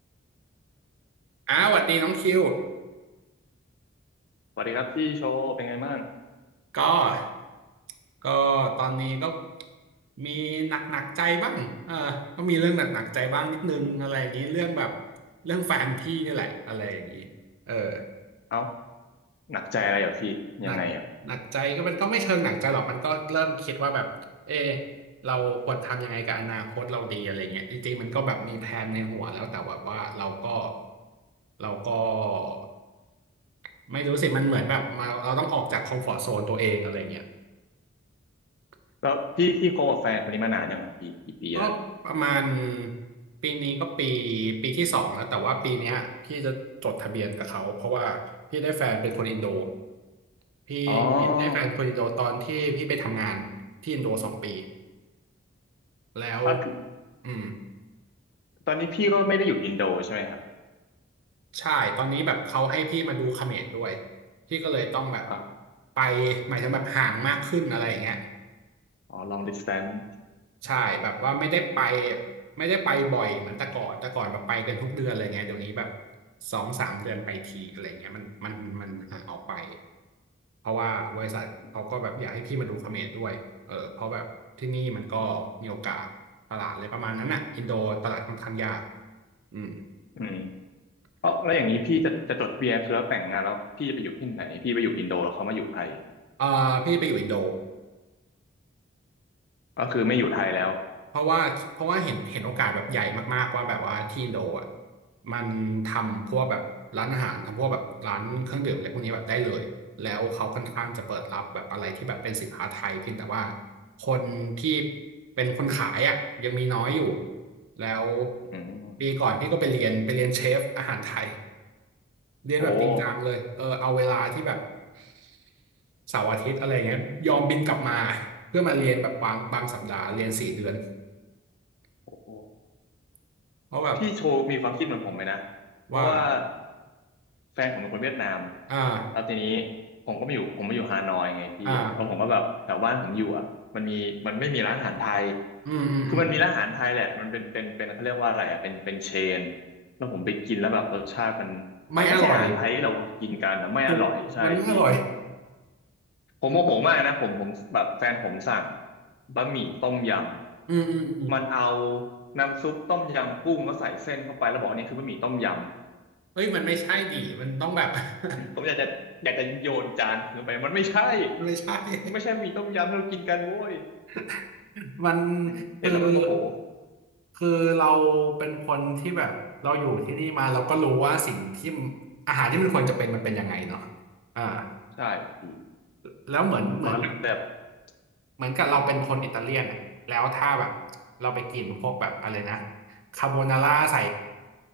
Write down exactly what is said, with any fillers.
อ้าวสวัสดีน้องคิวสวัสดีครับพี่โชว์เป็นไงบ้างก็ก็ตอนนี้ก็มีหนักหนักใจบ้างเออก็มีเรื่องหนักหนักใจบ้างนิดนึงอะไรอย่างนี้เรื่องแบบเรื่องแฟนพี่นี่แหละอะไรอย่างนี้เออเอ้าหนักใจอะไรเหรอพี่หนักยังไงอ่ะหนักใจก็มันก็ไม่เชิงหนักใจหรอกมันก็เริ่มคิดว่าแบบเออเราควรทำยังไงกับอนาคตเราดีอะไรเงี้ยจริงๆมันก็แบบมีแผนในหัวแล้วแต่ว่าว่าเราก็เราก็ ไม่รู้สิมันเหมือนแบบมาเราต้องออกจากคอมฟอร์ z โซนตัวเองอะไรเงี้ยแล้วพี่พี่คบกับแฟนคนนี้มานานยังอะพี่กี่ปีก็แล้วประมาณปีนี้ก็ปีปีที่สองแล้วแต่ว่าปีเนี้ยพี่จะจดทะเบียนกับเขาเพราะว่าพี่ได้แฟนเป็นคนอินโดพี่อ๋อพี่ได้แฟนคนอินโดตอนที่พี่ไปทำงานที่อินโดสองปีแล้วอ่ะอืม ตอนนี้พี่ก็ไม่ได้อยู่อินโดใช่ไหมครับใช่ตอนนี้แบบเขาให้พี่มาดูเขมรด้วยพี่ก็เลยต้องแบบอ่ะไปหมายถึงแบบห่างมากขึ้นอะไรอย่างเงี้ยอ๋อ long distance ใช่แบบว่าไม่ได้ไปไม่ได้ไปบ่อยเหมือนแต่ก่อนแต่ก่อนแบบไปกันทุกเดือนอะไรเงี้ยเดี๋ยวนี้แบบสองสามเดือนไปทีอะไรเงี้ยมันมันมันห่างออกไปเพราะว่าบริษัทเขาก็แบบอยากให้พี่มาดูเขมรด้วยเออเพราะแบบที่นี่มันก็มีโอกาสตลาดเลยประมาณนั้นน่ะอินโดตลาดค่อนข้างยากอืม อืมเอ๋อแล้วอย่างนี้พี่จะจะจดทะเบียนคือแล้วแต่งงานแล้วพี่จะไปอยู่ที่ไหนพี่ไปอยู่อินโดแล้วเขามาอยู่ไทยอ่าพี่ไปอยู่อินโดก็คือไม่อยู่ไทยแล้วเพราะว่าเพราะว่าเห็นเห็นโอกาสแบบใหญ่มากๆว่าแบบว่าที่อินโดอ่ะมันทำพวกแบบร้านอาหารทำพวกแบบร้านเครื่องดื่มอะไรพวกนี้แบบได้เลยแล้วเขาค่อนข้างจะเปิดรับแบบอะไรที่แบบเป็นสินค้าไทยเพียงแต่ว่าคนที่เป็นคนขายอ่ะยังมีน้อยอยู่แล้วอืปีมก่อนพี่ก็ไปเรียนไปเรียนเชฟอาหารไทยเรียนโแบบจริงจังอ้เลยเออเอาเวลาที่แบบ เสาร์อาทิตย์อะไรเงี้ยยอมบินกลับมาเพื่อมาเรียนแบบบางบางสัปดาห์เรียนสี่เดือนโอ้โหเพราะแบบพี่โชว์มีความคิดเหมือนผมไหมนะเพว่าราะว่าแฟนผมเป็นคนเวียดนามอ่าแล้วทีนี้ผมก็มาอยู่ผมมาอยู่ฮานอยไงพี่อ่แล้วผมาก็แบบแถวบ้านผมอยู่อ่ะมันมีมันไม่มีร้านอาหารไทยอืมอืมคืออืมมันมีร้านอาหารไทยแหละมันเป็นเป็นเป็นเขาเรียกว่าอะไรอ่ะเป็นเป็นเชนแล้วผมไปกินแล้วแบบรสชาติมันมันไม่ใช่อาไม่อร่อยหารไทยที่เรากินกันนะไม่อถูกร่อยใช่มันไม่อพี่ร่อยผมโมโหมากนะผมผมแบบแฟนผมสั่งบะหมี่ต้มยอืมอืมอืำมมันเอาน้ำซุปต้มยำกุ้งมาใส่เส้นเข้าไปแล้วบอกว่านี่คือบะหมี่ต้มยำ เฮ้ยมันไม่ใช่ดิมันต้องแบบ ผมอยากจะอยากจะโยนจานลงไปมันไม่ใช่ไม่ใช่ มันไม่ใช่หมี่ต้มยำที่เรากินกันโว้ยมันเห็นคือแล้วมันโมโหคือเราเป็นคนที่แบบเราอยู่ที่นี่มาเราก็รู้ว่าสิ่งที่อาหารที่มันควรจะเป็นมันเป็นยังไงเนาะอ่าใช่พี่แล้วเหมือนเหมือน ตอนแบบเหมือนกับเราเป็นคนอิตาเลียนอะแล้วถ้าแบบเราไปกินพวกแบบอะไรนะคาโบนาร่าใส่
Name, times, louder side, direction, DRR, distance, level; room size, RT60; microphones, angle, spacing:
voice 1, 1.5-2.6 6.7-7.3 8.2-9.4 10.2-15.0 15.4-17.3 17.7-18.0 20.6-20.8 21.2-24.1 24.5-24.8 25.2-30.8 31.6-32.7 33.9-37.2 41.5-41.8 42.0-42.9 43.4-48.2 48.5-49.7 50.7-53.5 53.8-54.7 56.2-56.6 57.2-57.5 61.5-64.0 64.5-65.3 66.0-68.2 70.6-72.2 72.6-75.9 76.4-79.8 80.6-83.4 83.7-84.3 84.6-86.1 86.5-88.9 89.5-89.8 96.4-97.6 101.1-104.7 105.2-106.7 106.9-109.7 110.0-113.6 114.0-114.9 115.4-117.2 117.8-118.3 119.0-121.4 122.4-124.6 125.0-125.1 126.1-130.8 133.7-134.0 135.9-136.2 138.7-139.1 141.6-142.0 145.7-146.3 151.9-152.5 153.9-154.1 154.4-155.1 160.7-161.3 166.4-168.4 171.4-172.2 174.1-174.5 174.8-176.3 177.4-182.0 182.3-183.9 184.4-184.7 186.0-187.1 188.4-189.8 190.1-190.7 191.2-192.7 193.1-194.1, right 5 dB, 80° right, 7 dB, 0.4 m, -27 dB
voice 2, 4.6-6.1 18.5-18.7 19.5-21.0 39.0-41.1 41.4-41.7 50.9-51.6 56.4-56.6 58.7-60.4 65.3-65.4 69.1-70.0 90.2-90.5 91.2-92.1 92.4-96.0 99.8-100.8 118.5-119.0 122.6-123.0 132.3-132.4 134.0-135.4 135.9-136.4 137.6-138.5 139.1-139.7 140.1-143.4 143.7-145.3 146.1-149.5 150.0-151.6 152.0-154.8 156.4-158.8 159.3-160.4 161.3-162.0 162.3-165.7 168.4-168.9 169.2-171.4 172.1-173.8 175.5-176.5 185.0-185.6 186.8-187.4, left 4 dB, 50° left, 7 dB, 0.3 m, -27 dB
4.8 x 4.0 x 2.6 m, 1.2 s
head